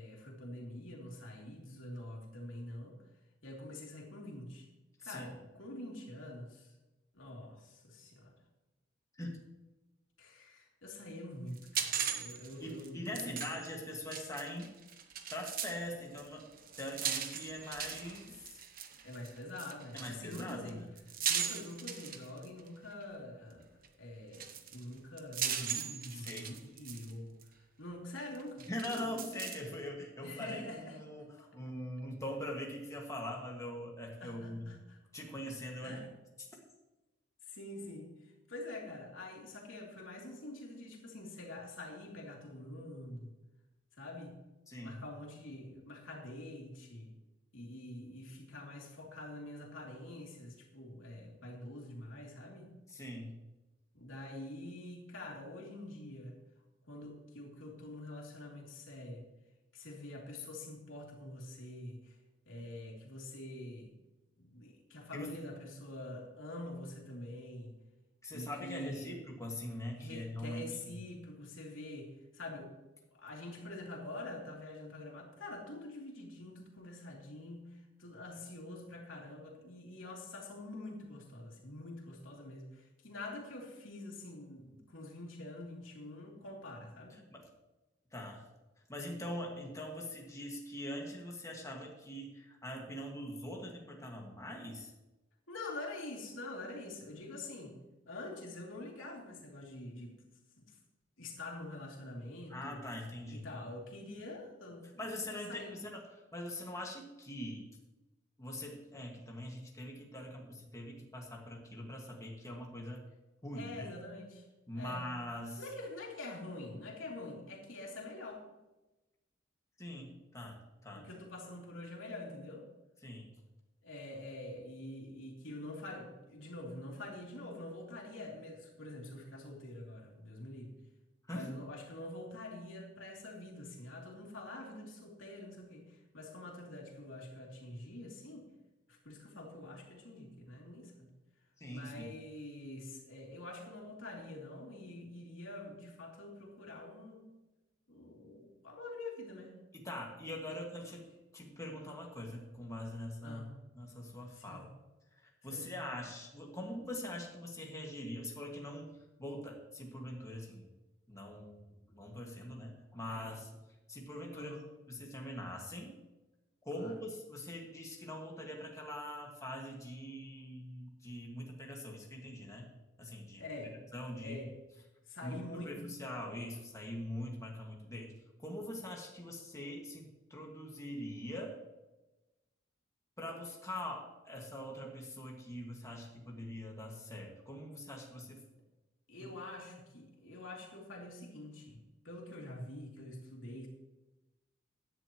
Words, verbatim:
É, foi pandemia, não saí, dezenove também não. E aí eu comecei a sair com vinte. Cara, Sim. com vinte anos, nossa senhora. Eu saía muito. Eu, eu, eu... E, e nessa idade as pessoas saem pras festas, então teoricamente é mais. É mais pesado, né? É mais pesado. Eu nunca, nunca usei droga e nunca. É, nunca bebi. Ou... Não, sério, nunca. Não, não, sei. Eu, eu, eu falei um, um, um tom pra ver o que você ia falar, mas eu, eu te conhecendo. Eu... Sim, sim. Pois é, cara. Aí, só que foi mais no sentido de, tipo assim, sair, pegar todo mundo, sabe? Sim. Marcar um monte de... Marcar date e, e ficar mais focado nas minhas aparências, tipo, é, vaidoso demais, sabe? Sim. Daí, cara, hoje em dia, quando que eu, que eu tô num relacionamento sério, que você vê a pessoa se importa com você, é, que você... que a família eu... da pessoa ama você também... Que você sabe que é recíproco, assim, né? Que, que é, realmente... é recíproco, você vê, sabe? A gente, por exemplo, agora tá viajando pra Gramado, cara, tudo divididinho, tudo conversadinho, tudo ansioso pra caramba. E, e é uma sensação muito gostosa, assim, muito gostosa mesmo. Que nada que eu fiz, assim, com os vinte anos, vinte e um, compara, sabe? Tá. Mas então, então você diz que antes você achava que a opinião dos outros importava mais? Não, não era isso, não, não era isso. Eu digo assim... Antes eu não ligava pra esse negócio de, de estar num relacionamento. Ah, tá, entendi. E tal. Eu queria. Mas você não entende, você não, mas você não acha que você. É, que também a gente teve que você teve que passar por aquilo pra saber que é uma coisa ruim. É, exatamente. Mas. É. Não, é que, não é que é ruim, não é que é ruim, é que essa é melhor. Sim, tá, tá. O que eu tô passando por hoje é melhor, entendeu? Sim. É, é e, e que eu não faria. De novo, não faria de novo, não voltaria, mesmo, por exemplo, se eu ficar solteiro agora, Deus me livre. Mas eu não, acho que eu não voltaria pra essa vida, assim. Ah, todo mundo fala, ah, vida de solteiro, não sei o quê. Mas com a maturidade que eu acho que eu atingi, assim, por isso que eu falo que eu acho que eu atingi, que né, ninguém sabe. Sim, Mas sim. É, eu acho que eu não voltaria, não, e iria, de fato, procurar um, um amor na minha vida, né? E tá, e agora eu te, te perguntar uma coisa, com base nessa, uhum. nessa sua fala. Você acha, como você acha que você reagiria? Você falou que não volta, se porventura, assim, não, não torcendo, né? Mas se porventura vocês terminassem, como você, você disse que não voltaria para aquela fase de, de muita pegação, isso que eu entendi, né? Assim, de é, pegação, de é, sair muito superficial, isso, sair muito, marcar muito date. Como você acha que você se introduziria para buscar essa outra pessoa que você acha que poderia dar certo? Como você acha que você... Eu acho que eu acho que eu faria o seguinte, pelo que eu já vi, que eu estudei,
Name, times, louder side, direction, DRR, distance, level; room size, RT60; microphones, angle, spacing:
voice 1, 0.0-3.0 3.4-4.7 5.0-6.7 7.1-8.3 10.2-13.3 19.0-20.8 21.3-27.4 27.8-29.1 30.2-31.0 34.2-35.0 35.8-36.1 37.5-43.4 44.0-44.4 44.8-47.1 47.5-52.7 53.9-56.4 56.9-59.3 59.7-62.2 62.5-63.9 64.4-67.7 68.3-69.2 69.9-72.8 73.1-87.2 95.5-97.8 98.1-100.2 100.6-100.7 101.2-102.8 103.3-105.2 105.5-105.8 113.5-114.5 114.7-115.1 115.6-118.4 121.0-122.6 123.8-130.7 131.3-138.5 138.9-141.1 141.7-147.3 147.9-149.6 150.8-150.9 153.2-153.5 154.3-154.7 155.5-155.7 164.3-164.6 166.8-167.0 173.4-173.7 174.2-174.5 175.1-175.9 189.1-193.7, left 1 dB, 90° left, -1 dB, 3.0 m, -46 dB
sound 1, 11.6-15.8 16.1-22.7 23.8-23.9 24.3-27.1 27.4-27.5 28.3-29.7, right 8 dB, 50° right, 1.0 m, -39 dB
voice 2, 12.6-14.7 15.3-16.5 16.8-18.6 19.9-20.8 26.1-26.5 28.7-34.7 35.1-35.9 36.4-36.5 44.7-45.0 52.9-53.4 65.1-65.3 68.2-70.9 87.3-87.5 88.1-88.5 88.9-94.9 102.5-103.6 105.0-106.1 106.3-107.6 108.4-113.0 113.4-113.9 114.7-115.6 119.8-121.1 123.0-123.3 131.3-131.5 141.6-142.1 149.7-151.0 151.3-153.5 153.7-154.6 155.2-158.9 159.2-160.7 161.1-163.5 163.9-164.6 164.9-166.0 166.7-172.7 173.0-173.4 173.9-174.4 175.2-178.1 178.4-181.6 183.2-188.4 189.2-189.3, left 1 dB, 15° left, -1 dB, 2.0 m, -43 dB
16.0 x 10.5 x 3.1 m, 1.0 s
head